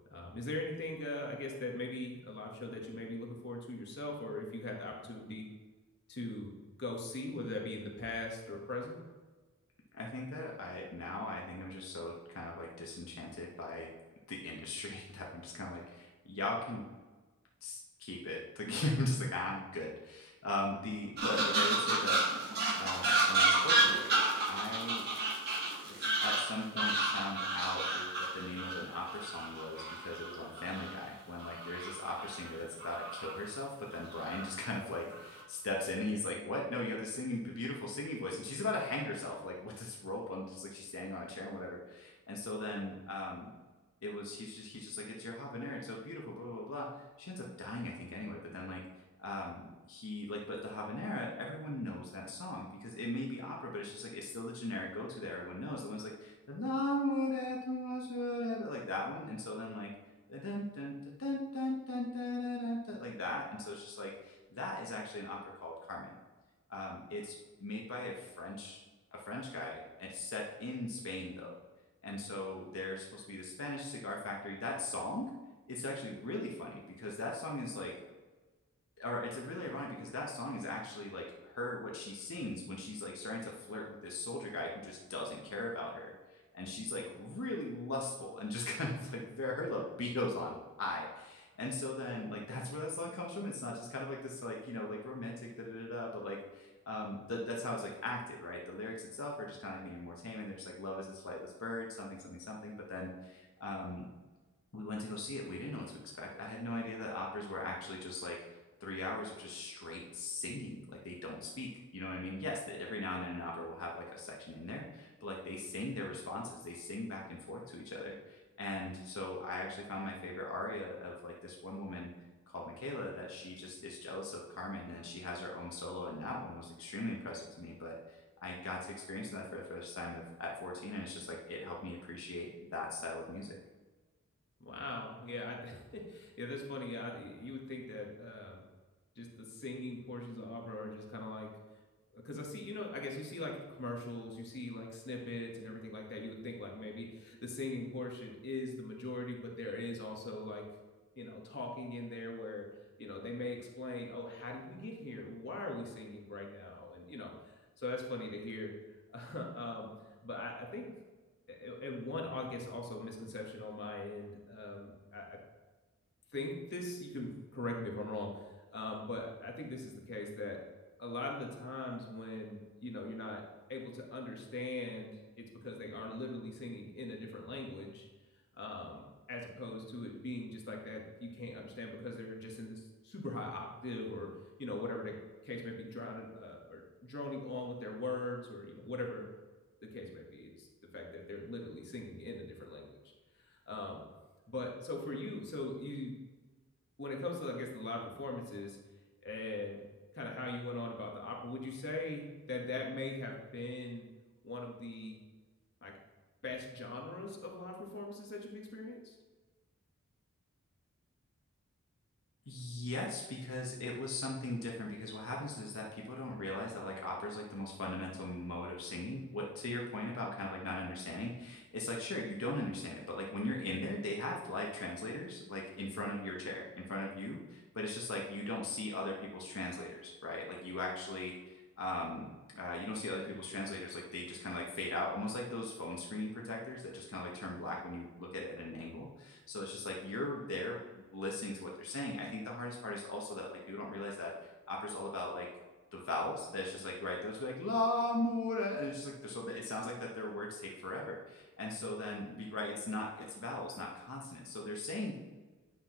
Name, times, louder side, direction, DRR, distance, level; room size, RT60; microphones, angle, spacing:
voice 1, 0.1-5.5 6.1-6.5 6.8-9.0 134.6-138.6 139.1-141.5 142.1-150.7 151.2-152.7 153.0-158.7 159.1-159.9 160.2-160.9 161.5-165.4 166.3-170.6 171.0-173.4 173.7-175.1 175.4-178.1 178.6-184.3 184.6-185.2 185.4-189.3 189.8-190.7 190.9-193.0 193.5-194.0 194.5-196.1 197.0-198.8 199.2-199.8 200.1-204.1 204.4-205.2 205.8-205.9 206.4-209.2, left 2 dB, 50° left, 0 dB, 1.3 m, -41 dB
voice 2, 9.9-13.9 14.3-16.8 17.6-22.4 22.8-24.0 24.5-25.1 26.0-43.5 44.0-46.9 47.2-48.8 49.2-59.9 60.3-66.1 66.7-68.8 69.1-71.6 72.0-75.3 75.7-77.9 79.0-104.1 104.7-108.4 108.8-122.1 122.5-133.6 212.5-245.5 245.9-255.2, left 2 dB, 75° left, -1 dB, 0.9 m, -39 dB
sound 1, 21.2-30.9 31.4-32.5 32.8-33.3 33.9-34.5 35.1-35.4, right 2 dB, 45° right, 1.3 m, -32 dB
9.4 x 5.8 x 3.0 m, 1.2 s
head